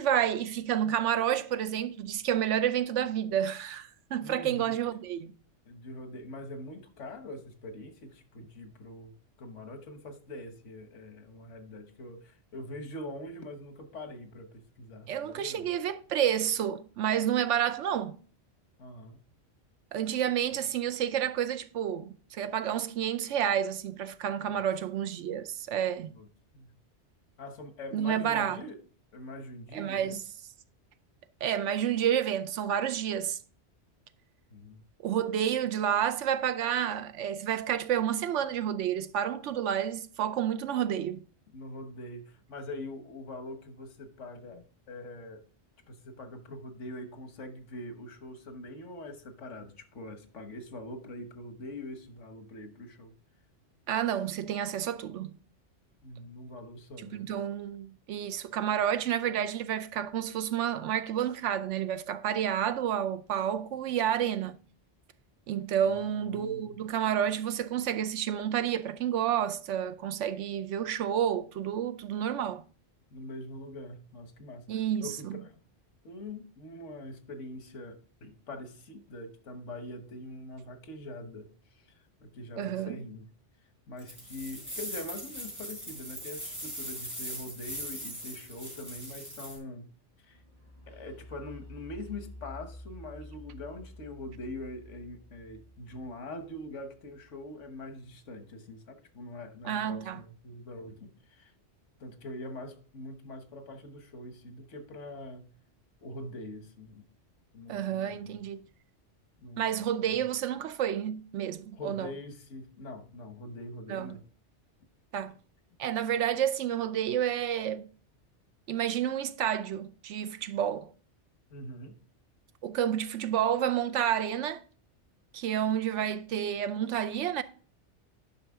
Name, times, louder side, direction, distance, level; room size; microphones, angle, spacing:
voice 1, 0.0-5.3 15.1-18.2 19.9-26.2 27.9-28.6 29.7-30.2 31.4-33.4 35.0-41.2 53.9-55.4 57.1-64.6 65.5-72.6 74.7-75.1 82.6-83.0 99.6-100.2 107.7-108.7 109.6-112.1 113.9-114.2 115.1-115.4 115.8-117.9 118.7-120.9 122.6-124.6 125.3-127.4, right 10 dB, 85° right, 1.0 m, -30 dB
voice 2, 4.2-4.8 5.6-15.7 18.8-19.2 24.4-24.7 26.0-26.3 26.5-26.7 27.4-28.8 29.1-30.2 34.5-34.8 41.5-45.4 45.9-53.1 56.0-57.3 65.8-66.7 73.1-75.6 76.0-83.3 83.9-89.9 90.2-90.4 90.9-101.5 102.0-105.4 106.0-107.0 107.5-108.4 109.4-109.7 110.0-110.2 111.7-114.2 115.2-115.4 121.5-122.0, left 1 dB, 90° left, 1.5 m, -43 dB
sound 1, 84.0-89.6, equal, 10° right, 4.0 m, -40 dB
sound 2, 90.3-98.0, equal, 45° right, 3.4 m, -50 dB
10.5 x 5.9 x 3.5 m
omnidirectional pair, 1.2 m